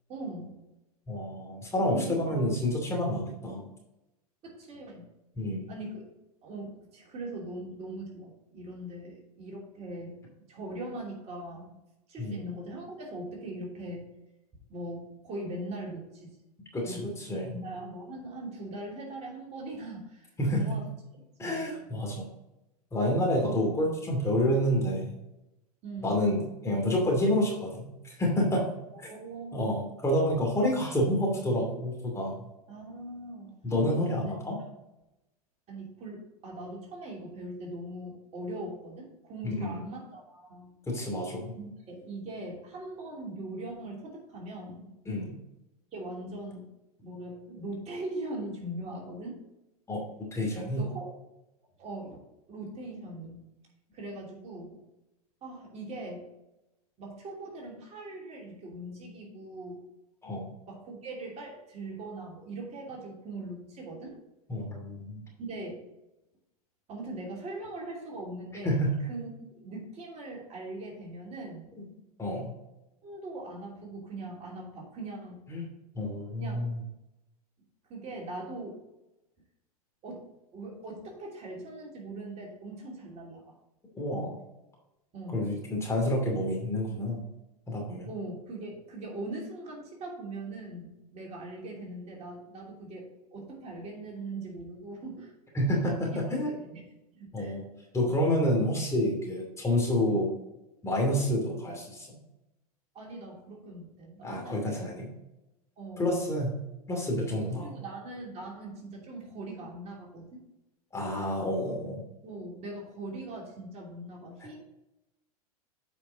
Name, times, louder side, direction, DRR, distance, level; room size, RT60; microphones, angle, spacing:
voice 1, 0.1-0.6 1.9-2.4 4.4-5.1 5.7-6.0 6.4-11.7 12.1-14.1 14.7-16.4 16.8-21.7 23.5-23.7 25.8-26.3 28.9-29.7 32.7-34.3 34.6-34.7 35.7-40.7 41.6-45.0 45.9-46.7 47.0-49.4 50.8-51.1 51.8-53.5 53.9-54.8 55.4-56.3 57.0-59.8 60.7-64.2 65.4-65.8 66.9-71.7 73.0-75.4 76.4-76.7 77.9-78.8 80.0-83.6 85.1-85.5 88.1-95.3 96.1-96.8 97.1-97.6 98.0-98.1 102.9-104.8 105.8-106.2 107.4-110.4 112.2-114.6, right 2 dB, 35° right, -2 dB, 2.8 m, -41 dB
voice 2, 1.1-3.6 5.4-5.7 12.2-12.4 16.7-17.6 20.4-20.8 21.4-22.3 22.9-25.2 26.0-29.1 29.5-32.4 33.6-34.6 39.4-39.8 40.9-41.5 45.1-45.4 49.9-50.8 60.2-60.5 64.5-65.2 68.6-69.0 71.8-71.9 72.2-72.5 75.5-75.7 75.9-76.8 83.9-84.3 85.3-87.2 87.7-88.1 95.5-96.5 97.3-97.6 97.9-100.4 100.8-102.2 104.2-105.1 106.0-106.5 106.9-107.7 110.9-112.0, left 1 dB, 15° left, -1 dB, 2.6 m, -29 dB
8.7 x 5.2 x 4.0 m, 0.93 s
hypercardioid pair, 100°, 20 cm